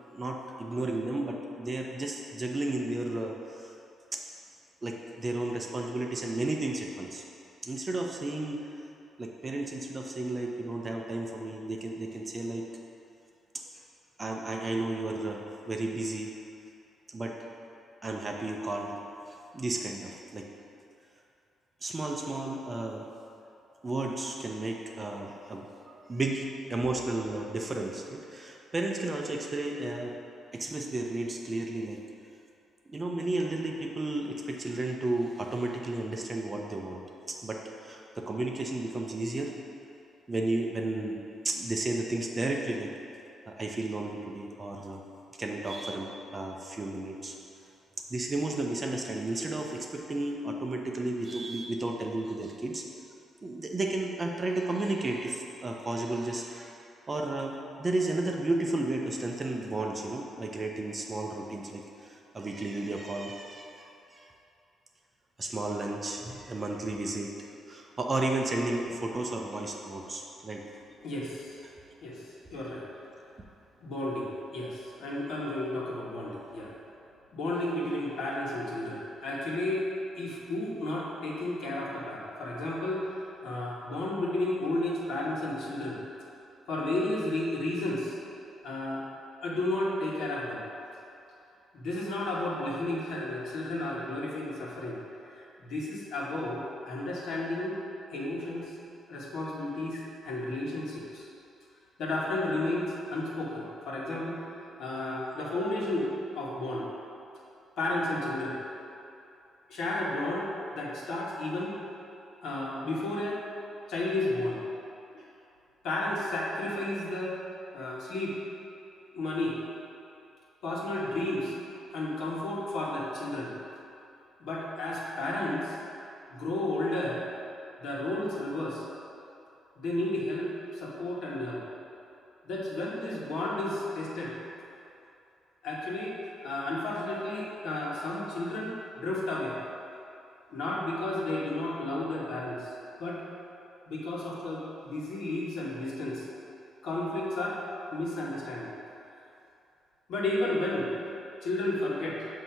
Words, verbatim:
not ignoring them, but they are just juggling in their uh, like their own responsibilities and many things at once. Instead of saying, like parents, instead of saying like you don't have time for me, they can they can say like I I, I know you are uh, very busy, but I'm happy you called. This kind of like small small uh, words can make uh, a big emotional uh, difference. Right? Parents can also express uh, express their needs clearly. Like you know, many elderly people expect children to automatically understand what they want, but the communication becomes easier when you when they say the things directly. Like I feel lonely today, or uh, can we talk for a uh, few minutes. This removes the misunderstanding. Instead of expecting automatically without, without telling to their kids, they, they can uh, try to communicate if uh, possible. Just or uh, there is another beautiful way to strengthen bonds. You know, like creating small routines like a weekly video call, a small lunch, a monthly visit, or, or even sending photos or voice notes. Right? Yes, yes, you are right. Bonding, yes. I'm, I'm going to talk about bonding, yeah. Bonding between parents and children. Actually, if you not taking care of the parent, for example, uh, bond between old age parents and children, for various re- reasons, uh, uh, do not take care of them. This is not about blaming the children or glorifying suffering. This is about understanding emotions, responsibilities, and relationships that often remains unspoken. For example, uh, the foundation of bond, parents and children share a bond that starts even uh, before a child is born. Parents sacrifice the uh, sleep, money, personal dreams, and comfort for the children. But as parents grow older, the roles reverse. They need help, support, and love. That's when this bond is tested. Actually, uh, unfortunately, uh, some children drift away, not because they do not love their parents, but because of the busy lives and distance, conflicts, or misunderstanding. But even when children forget,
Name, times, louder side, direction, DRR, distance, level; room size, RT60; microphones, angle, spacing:
voice 1, 0.1-3.7 4.1-4.2 4.8-7.2 7.6-8.7 9.2-12.7 14.2-16.3 17.1-17.4 18.0-20.5 21.8-23.1 23.8-30.2 30.5-32.0 32.9-39.6 40.3-41.2 41.4-42.9 43.5-45.0 45.4-47.4 48.1-52.8 53.4-64.3 65.4-67.3 67.7-70.7 71.6-71.7, right 2 dB, 20° right, 0 dB, 0.4 m, -33 dB
voice 2, 71.0-71.6 72.0-72.9 73.8-76.8 77.3-79.9 80.1-86.0 86.7-88.2 88.6-89.0 89.4-90.6 91.7-95.0 95.3-97.8 98.1-98.7 99.1-101.3 102.0-104.4 104.8-106.1 106.3-106.9 107.8-108.6 109.7-111.8 112.4-113.4 113.9-114.6 115.1-115.3 115.8-117.4 117.7-118.4 119.1-119.6 120.6-121.5 121.9-123.5 124.4-125.8 126.3-127.2 127.8-128.8 129.8-131.6 132.4-134.3 135.6-139.6 140.5-142.7 143.0-143.2 143.9-146.3 146.8-147.6 147.9-148.7 150.1-150.9 151.4-152.3, left 1 dB, 65° left, -4 dB, 1.2 m, -32 dB
7.6 x 2.7 x 5.6 m, 2.7 s
cardioid pair, 175°, 0 cm